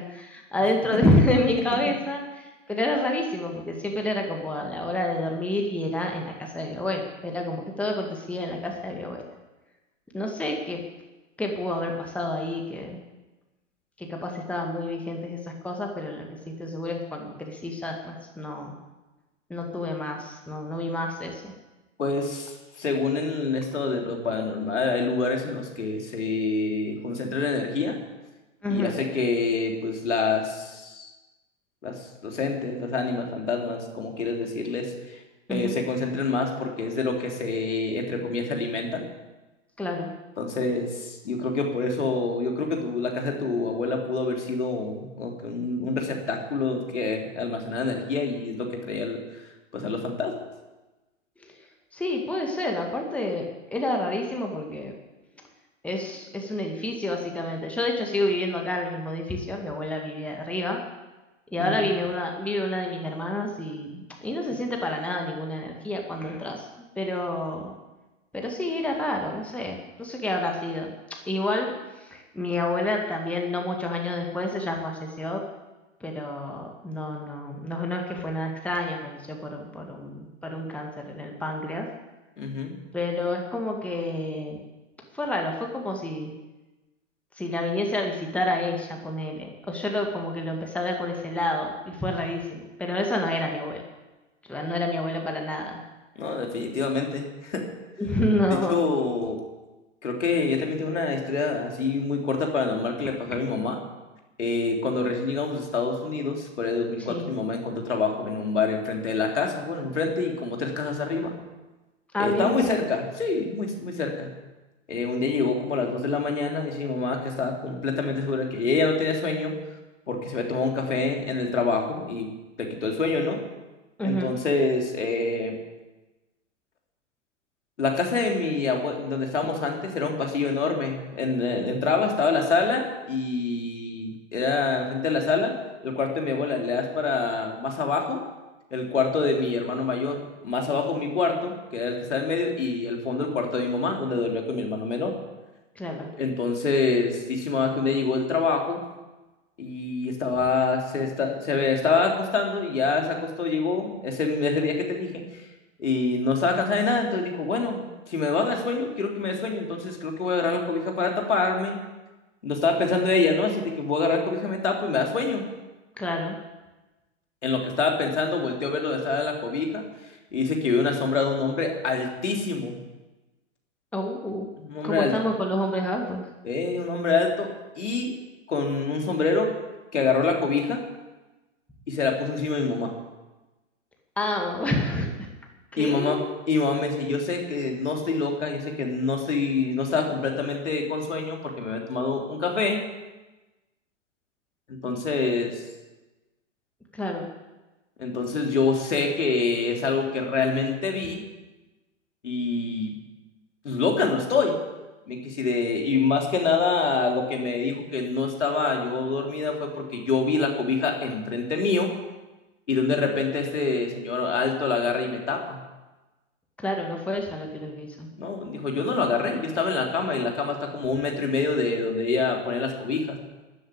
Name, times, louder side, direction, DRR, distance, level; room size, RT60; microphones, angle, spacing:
voice 1, 0.0-9.2 10.1-10.8 11.4-13.0 14.0-18.8 19.5-21.5 28.6-29.0 35.5-35.8 39.8-40.1 51.9-54.9 55.8-60.8 61.5-67.7 68.3-70.9 71.2-75.4 76.0-81.9 82.9-84.6 85.1-86.3 87.4-93.8 94.5-95.8 98.0-98.8 103.3-103.4 107.1-107.3 112.1-112.8 124.0-124.3 145.8-146.1 166.0-166.4 173.9-174.5 174.8-176.3 184.2-185.1 185.7-186.2 196.9-197.3 216.6-218.1, left 1 dB, 5° left, 1 dB, 2.0 m, -29 dB
voice 2, 22.0-28.0 28.7-31.1 31.8-35.2 35.5-39.1 40.4-49.2 49.7-50.3 61.6-61.9 82.4-82.8 96.2-97.6 98.5-99.4 100.0-103.8 104.4-111.3 112.2-114.3 114.9-119.5 120.1-122.3 122.6-123.4 124.0-125.6 127.8-135.6 135.8-138.2 138.7-145.1 146.1-148.8 149.6-155.4 155.8-161.8 162.4-165.5 167.4-169.9 170.3-172.8 174.6-175.2 176.4-177.5 177.8-178.2 178.5-179.5 179.9-180.8 181.9-182.9 185.8-186.2 186.5-192.8 194.7-195.6 198.0-201.2 202.2-203.0 203.6-204.6 205.1-211.9 212.7-215.6 218.2-223.2, left 4 dB, 65° left, 2 dB, 3.6 m, -26 dB
13.0 x 12.5 x 8.6 m, 1.1 s
figure-of-eight pair, 110°, 38 cm